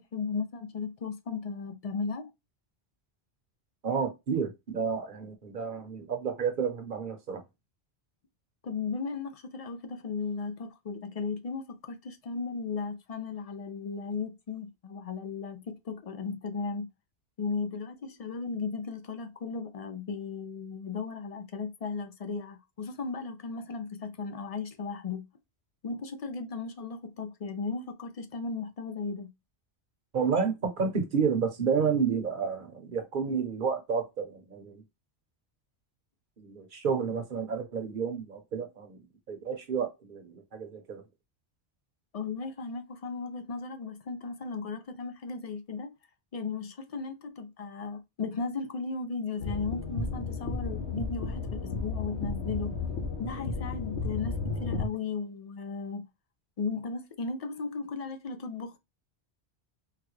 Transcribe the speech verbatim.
تحب مثلا شاركت وصفة انت بتعملها؟ اه كتير، ده يعني ده من افضل الحاجات اللي انا بحب اعملها الصراحه. طب بما انك شاطر قوي كده في الطبخ والاكلات، ليه ما فكرتش تعمل شانل على اليوتيوب او على التيك توك او الانستجرام؟ يعني دلوقتي الشباب الجديد اللي طالع كله بقى بيدور على اكلات سهلة وسريعة، خصوصا بقى لو كان مثلا في سكن او عايش لوحده. وانت شاطر جدا ما شاء الله في الطبخ، يعني ليه ما فكرتش تعمل محتوى زي ده؟ والله فكرت كتير بس دايما بيبقى بيحكمني الوقت اكتر يعني. الشغل مثلا ألف اليوم او كده، فما بيبقاش في وقت لحاجه زي كده. والله فاهماك وفاهمة وجهة نظرك، بس انت مثلا لو جربت تعمل حاجة زي كده، يعني مش شرط ان انت تبقى بتنزل كل يوم فيديوز، يعني ممكن مثلا تصور فيديو واحد في الاسبوع وتنزله. ده هيساعد ناس كتيرة قوي و... وانت بس يعني انت بس ممكن كل عليك اللي تطبخ.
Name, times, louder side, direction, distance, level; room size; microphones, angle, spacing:
voice 1, 0.0-2.3 8.6-16.9 17.4-25.2 25.8-29.3 42.1-45.9 46.3-52.7 53.2-56.1 56.6-58.8, left 4 dB, 55° left, 0.4 m, -36 dB
voice 2, 3.8-7.4 30.1-34.8 36.4-39.0 39.3-41.0, right 6 dB, 50° right, 0.9 m, -30 dB
sound 1, 49.4-54.9, left 4 dB, 80° left, 1.1 m, -33 dB
3.8 x 2.2 x 3.1 m
omnidirectional pair, 1.1 m